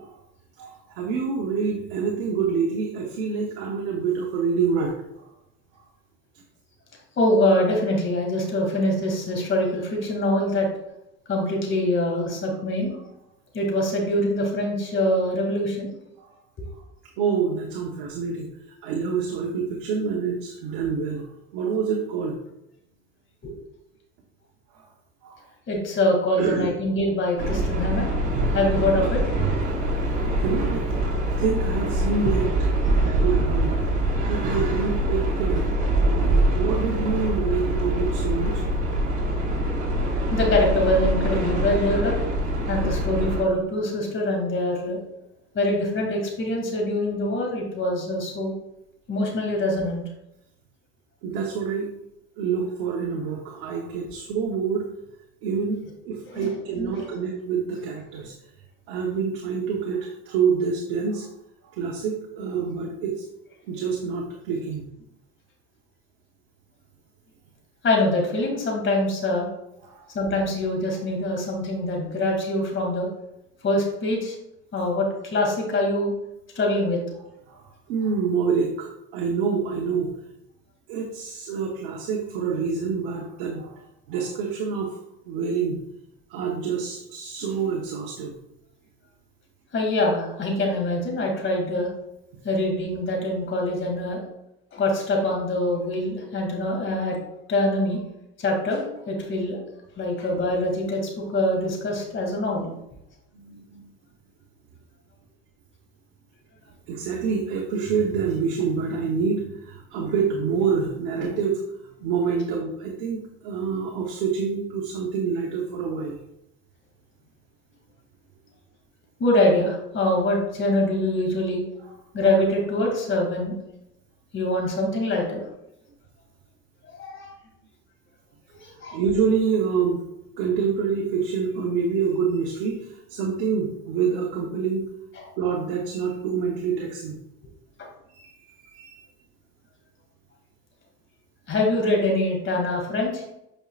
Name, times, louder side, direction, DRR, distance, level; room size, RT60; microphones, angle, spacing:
voice 1, 0.6-4.9 17.2-18.5 18.8-21.3 21.5-22.4 25.2-25.4 26.4-26.7 30.4-30.8 31.4-32.5 32.8-33.7 34.3-35.6 35.9-38.6 51.2-51.9 52.4-54.9 55.4-58.3 58.9-61.3 61.7-63.2 63.7-64.8 69.8-70.0 77.5-77.6 77.9-80.1 80.9-83.8 84.1-84.9 85.3-85.8 86.3-88.3 103.3-103.9 106.9-111.6 112.0-116.1 128.9-130.0 130.4-134.9 135.4-137.2 138.2-138.3 138.7-138.9, right 6 dB, 90° right, -1 dB, 1.1 m, -26 dB
voice 2, 7.2-10.7 11.3-13.0 13.5-15.9 16.6-16.7 23.4-23.5 25.7-28.1 28.5-29.2 32.2-32.4 40.3-42.1 42.7-45.0 45.5-48.5 49.1-50.0 56.3-57.1 67.8-69.5 70.1-73.1 73.6-74.3 74.7-76.1 76.5-77.0 89.7-91.9 92.4-94.2 94.7-97.2 97.5-98.0 98.4-99.6 100.0-102.7 119.2-121.6 122.1-123.6 124.3-125.4 126.8-127.3 128.6-129.0 135.2-135.3 137.8-137.9 141.5-143.2, left 1 dB, 40° left, 0 dB, 2.6 m, -24 dB
sound 1, 27.4-43.4, right 1 dB, 70° right, 2.6 m, -24 dB
9.0 x 5.5 x 2.5 m, 0.86 s
supercardioid pair, 90°, 30 cm